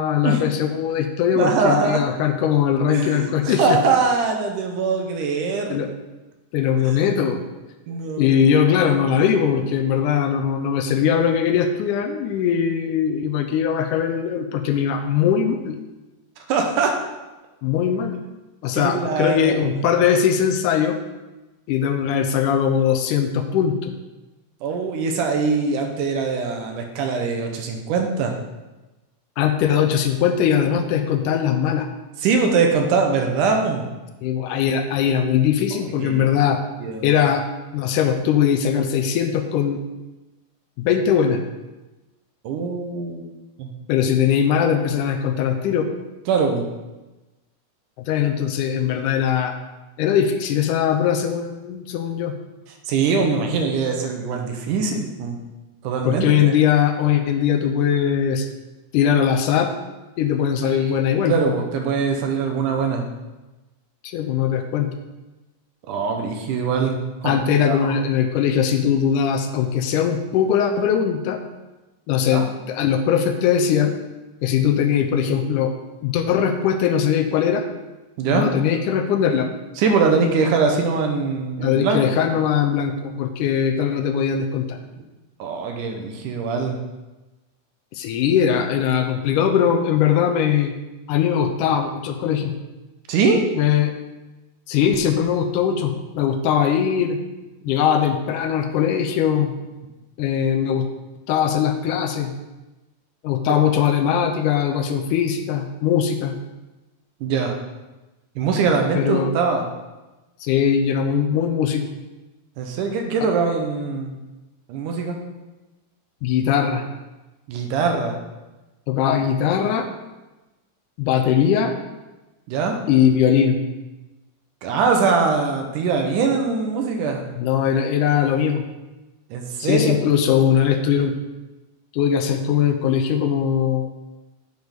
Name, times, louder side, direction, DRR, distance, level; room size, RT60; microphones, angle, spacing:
voice 1, 0.0-3.8 5.7-5.9 6.5-7.4 8.2-15.8 17.6-18.2 18.6-21.0 21.7-23.9 29.4-31.9 34.2-36.6 37.0-37.4 37.7-39.8 40.8-41.4 43.9-45.9 48.0-49.6 50.0-52.3 56.0-58.5 58.9-59.7 60.2-61.5 64.0-64.9 67.2-71.4 72.1-73.9 74.4-75.7 76.0-77.7 78.3-79.5 81.6-84.8 87.9-90.7 91.1-92.5 93.6-93.9 94.7-97.2 97.6-99.5 100.2-100.9 101.3-102.3 103.2-106.4 108.9-109.3 110.4-112.0 116.2-116.9 118.9-119.9 121.0-121.8 122.9-123.6 127.4-128.7 129.6-131.1 131.9-133.9, left 8 dB, 80° left, 6 dB, 2.1 m, -20 dB
voice 2, 1.4-2.0 2.9-5.8 7.9-8.3 16.5-17.0 18.7-19.8 24.6-28.3 32.2-33.9 36.0-36.4 36.8-37.1 42.4-43.2 43.6-43.7 46.3-46.6 52.9-55.4 55.8-56.6 60.6-63.0 65.9-67.3 67.7-67.9 72.3-72.5 78.2-78.5 79.8-82.3 85.4-86.8 93.1-93.4 107.2-107.5 108.4-109.6 112.6-114.2 114.7-115.2 117.5-118.2 122.5-122.8 124.6-127.2 129.3-130.0, right 4 dB, 80° right, 3 dB, 2.4 m, -22 dB
8.0 x 5.0 x 5.2 m, 1.1 s
omnidirectional pair, 3.7 m